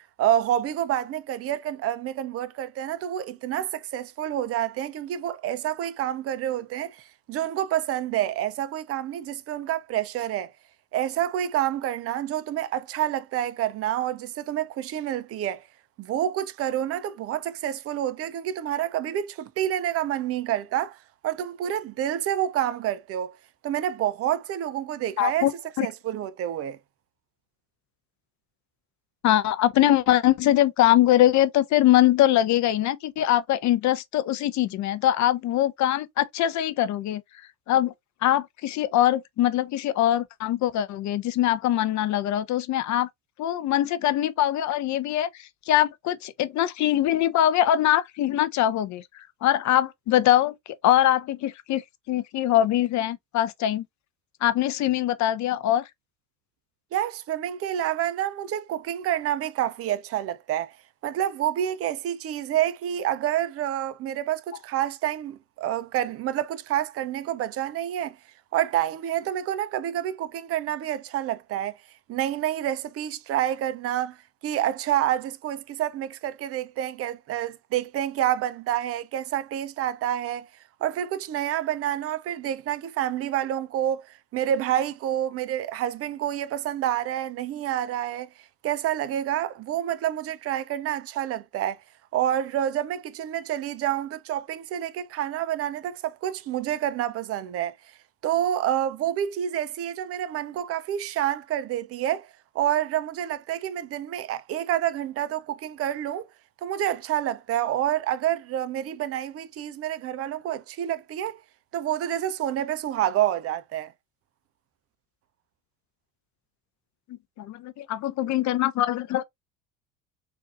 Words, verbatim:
Hobby को बाद में करियर कन, अ, में कन्वर्ट करते हैं ना, तो वो इतना सक्सेसफुल हो जाते हैं क्योंकि वो ऐसा कोई काम कर रहे होते हैं जो उनको पसंद है, ऐसा कोई काम नहीं जिस पे उनका प्रेशर है। ऐसा कोई काम करना जो तुम्हें अच्छा लगता है करना और जिससे तुम्हें खुशी मिलती है, वो कुछ करो ना, तो बहुत सक्सेसफुल होते हो क्योंकि तुम्हारा कभी भी छुट्टी लेने का मन नहीं करता और तुम पूरे दिल से वो काम करते हो। तो मैंने बहुत से लोगों को देखा है ऐसे सक्सेसफुल होते हुए। हाँ, अपने मन से जब काम करोगे तो फिर मन तो लगेगा ही ना, क्योंकि आपका इंटरेस्ट तो उसी चीज में है, तो आप वो काम अच्छे से ही करोगे। अब आप किसी और मतलब किसी और काम को करोगे जिसमें आपका मन ना लग रहा हो, तो उसमें आप वो मन से कर नहीं पाओगे, और ये भी है कि आप कुछ इतना सीख भी नहीं पाओगे और ना आप सीखना चाहोगे। और आप बताओ कि और आपकी किस किस चीज की हॉबीज हैं, पास टाइम? आपने स्विमिंग बता दिया, और यार स्विमिंग के अलावा ना मुझे कुकिंग करना भी काफ़ी अच्छा लगता है। मतलब वो भी एक ऐसी चीज़ है कि अगर अ, मेरे पास कुछ खास टाइम कर मतलब कुछ खास करने को बचा नहीं है और टाइम है, तो मेरे को ना कभी कभी कुकिंग करना भी अच्छा लगता है। नई नई रेसिपीज ट्राई करना कि अच्छा आज इसको इसके साथ मिक्स करके देखते हैं, कै अ, देखते हैं क्या बनता है, कैसा टेस्ट आता है, और फिर कुछ नया बनाना और फिर देखना कि फैमिली वालों को, मेरे भाई को, मेरे हस्बैंड को ये पसंद आ रहा है नहीं आ रहा है, कैसा लगेगा वो, मतलब मुझे ट्राई करना अच्छा लगता है। और जब मैं किचन में चली जाऊं तो चॉपिंग से लेके खाना बनाने तक सब कुछ मुझे करना पसंद है। तो अ, वो भी चीज़ ऐसी है जो मेरे मन को काफ़ी शांत कर देती है। और मुझे लगता है कि मैं दिन में एक आधा घंटा तो कुकिंग कर लूँ तो मुझे अच्छा लगता है। और अगर मेरी बनाई हुई चीज़ मेरे घर वालों को अच्छी लगती है तो वो तो जैसे सोने पे सुहागा हो जाता है। मतलब कि आपको कुकिंग करना बहुत ज्यादा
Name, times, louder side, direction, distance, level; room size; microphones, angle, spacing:
voice 1, 0.2-10.5 10.9-15.6 16.0-21.0 21.2-23.3 23.6-25.5 25.8-26.8 56.9-60.8 61.0-68.2 68.5-71.8 72.1-74.2 74.4-80.5 80.8-84.1 84.3-88.3 88.6-91.8 92.1-97.7 98.2-102.3 102.5-106.3 106.6-111.4 111.7-113.9, right 11 dB, 30° right, 0.4 m, -28 dB
voice 2, 25.2-25.5 25.8-25.9 29.2-37.2 37.7-37.9 38.2-43.1 43.4-49.0 49.4-50.5 50.8-51.8 52.1-53.9 54.4-55.9 117.4-119.2, left 13 dB, 35° left, 0.6 m, -22 dB
3.8 x 2.6 x 2.5 m
hypercardioid pair, 75°, 49 cm